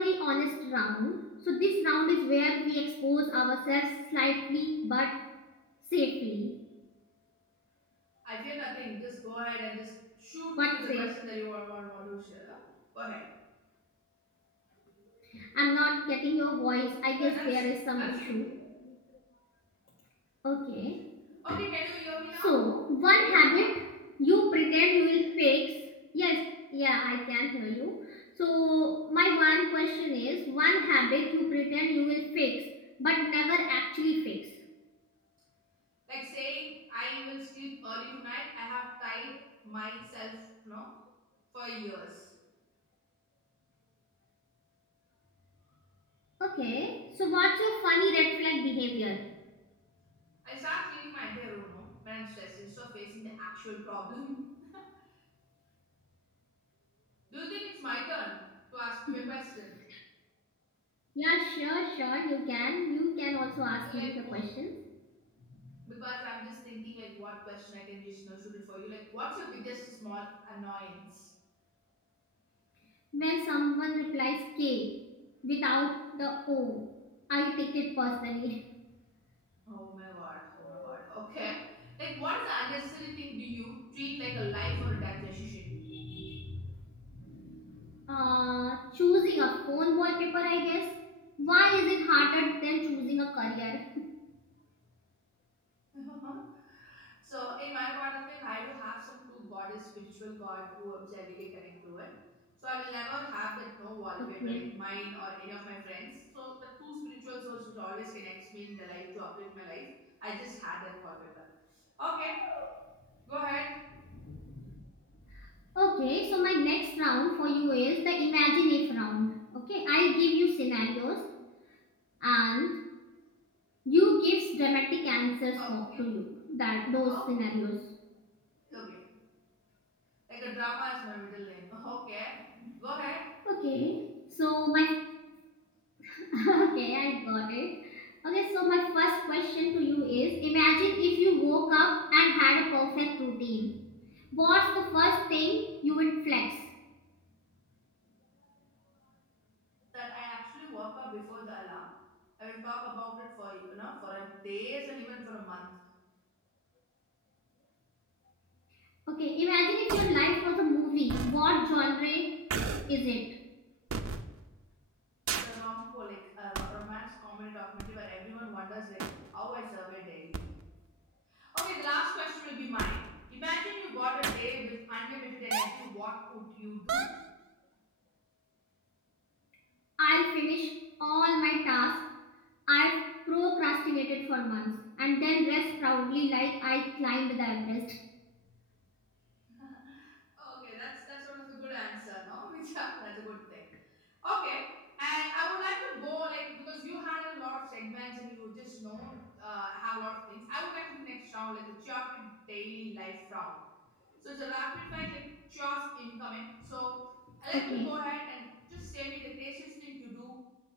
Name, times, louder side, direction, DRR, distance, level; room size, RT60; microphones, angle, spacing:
voice 1, 0.0-5.2 5.9-6.5 10.6-11.1 15.3-18.9 20.4-21.0 21.5-21.6 22.4-23.7 24.2-25.7 26.1-26.4 26.7-32.6 33.0-34.4 46.4-49.2 59.9-60.0 61.2-64.7 73.1-74.9 75.4-76.8 77.3-78.6 80.6-81.0 85.7-86.4 87.2-90.9 91.4-94.0 104.4-104.6 112.5-112.6 114.2-114.6 115.8-121.2 122.2-122.7 123.9-127.8 133.5-134.0 134.4-135.0 136.0-143.7 144.3-146.6 159.1-162.3 162.9-163.3 180.0-180.7 181.0-182.0 182.7-188.0 207.7-207.9, left 2 dB, 50° left, 0 dB, 0.7 m, -28 dB
voice 2, 8.2-12.7 12.9-13.3 17.2-17.6 18.0-18.6 21.4-22.5 23.1-23.7 36.1-39.3 39.6-40.9 41.5-42.3 50.4-54.4 54.7-54.8 57.3-58.4 58.7-59.7 63.8-64.4 65.8-71.3 79.7-85.7 95.9-102.1 102.6-106.1 106.3-109.8 110.2-111.5 112.0-112.4 113.3-113.8 125.6-126.0 127.0-127.4 128.7-129.0 130.3-133.3 149.9-151.9 152.4-155.7 165.3-169.0 169.3-170.4 171.3-173.0 173.3-177.1 189.5-193.6 194.2-194.7 195.0-203.5 204.2-205.2 205.5-207.0 207.4-210.3, left 1 dB, 25° right, -7 dB, 2.4 m, -40 dB
sound 1, 159.9-160.2 161.1-161.4 162.5-163.0 163.9-164.2 165.3-165.6 166.6-166.8 167.8-167.9 169.0-169.1 170.3-170.4 171.6-171.8 172.8-173.1 174.2-174.5 175.5-175.9 176.9-177.3, right 5 dB, 80° right, 0.6 m, -32 dB
8.5 x 3.0 x 5.6 m, 1.1 s
head